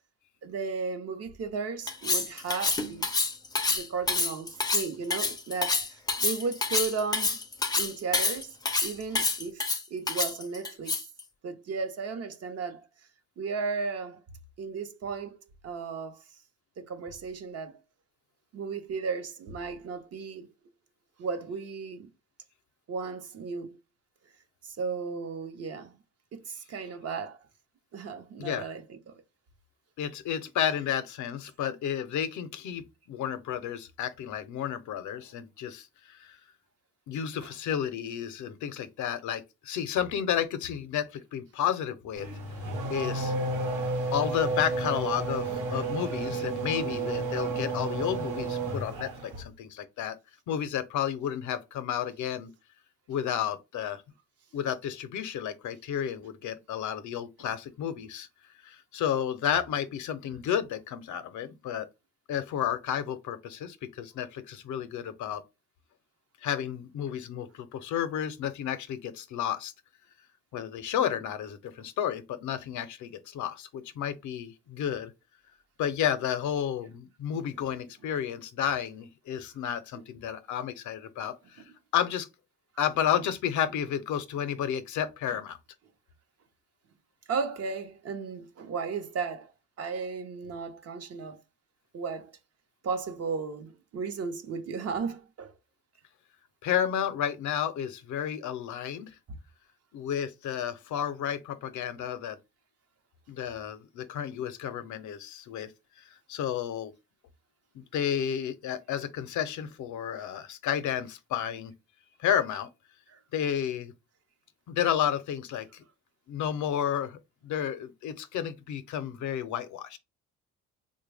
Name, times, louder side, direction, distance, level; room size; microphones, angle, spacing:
voice 1, 0.4-3.0 3.7-5.8 6.2-7.4 7.8-8.5 8.8-10.9 11.4-12.8 13.4-14.2 14.6-16.2 16.8-17.7 18.5-20.5 21.2-22.1 22.9-23.8 24.6-25.9 26.3-27.4 27.9-29.1 37.4-37.5 87.3-89.5 89.8-91.4 91.9-92.3 92.8-95.5 113.1-113.2, right 5 dB, 55° right, 0.7 m, -35 dB
Cutlery silverware, 1.9-11.2, left 3 dB, 15° left, 0.4 m, -28 dB
voice 2, 28.4-28.7 30.0-36.4 37.1-42.3 42.9-43.4 44.1-50.2 50.5-52.5 53.1-54.0 54.5-58.3 58.6-61.9 62.3-65.4 66.4-69.7 70.5-75.1 75.8-81.6 81.9-82.3 82.8-85.6 96.6-99.1 99.9-102.4 103.3-105.7 106.0-106.9 107.7-111.7 112.2-112.7 113.3-113.9 114.7-115.8 116.3-120.0, left 9 dB, 75° left, 0.6 m, -31 dB
Race car auto racing / Accelerating revving vroom, 42.2-49.4, right 3 dB, 85° right, 1.0 m, -32 dB
3.3 x 2.2 x 3.3 m
cardioid pair, 90°, 30 cm